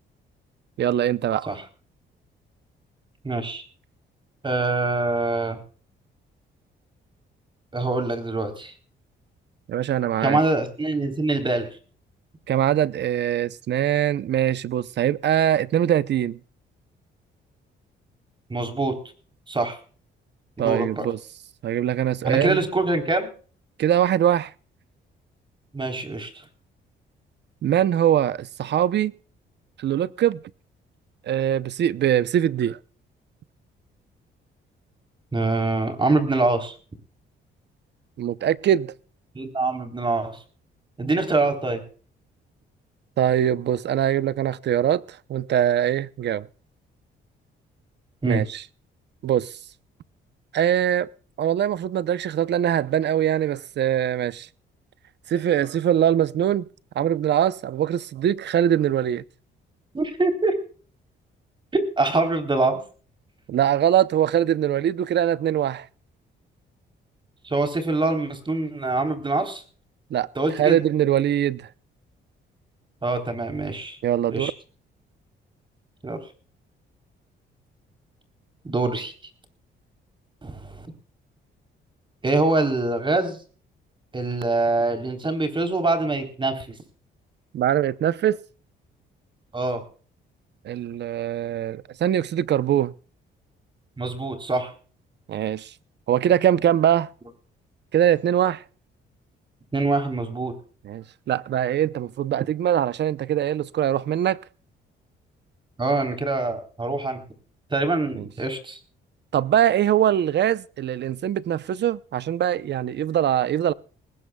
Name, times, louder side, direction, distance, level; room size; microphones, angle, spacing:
voice 1, 0.8-1.5 9.7-10.4 12.5-16.4 20.6-21.2 21.6-22.6 23.8-24.5 27.6-29.1 29.8-30.4 31.3-32.8 38.2-38.9 43.2-46.5 48.3-48.6 49.2-49.6 50.5-51.1 51.4-54.5 55.3-56.7 56.9-59.2 63.5-65.9 70.1-70.3 70.6-71.7 74.0-74.5 87.5-88.4 90.6-92.9 95.3-95.7 96.1-97.1 97.9-98.6 100.8-104.4 108.1-108.3 109.3-113.7, right 10 dB, 60° right, 0.7 m, -22 dB
voice 2, 3.2-3.6 4.4-5.6 7.7-8.7 10.2-11.7 18.5-19.0 19.5-19.8 20.6-21.1 22.2-23.3 25.7-26.3 35.3-36.7 39.3-40.4 41.0-41.8 48.2-48.4 59.9-60.5 61.7-62.8 67.4-69.6 70.4-70.8 73.0-74.0 74.3-74.5 76.0-76.2 78.6-79.1 80.4-80.9 82.2-83.4 84.1-86.8 89.5-89.8 94.0-94.7 99.7-100.5 105.8-107.2 107.7-108.8, right 2 dB, 25° right, 3.7 m, -24 dB
19.5 x 17.5 x 2.3 m
cardioid pair, 90°, 20 cm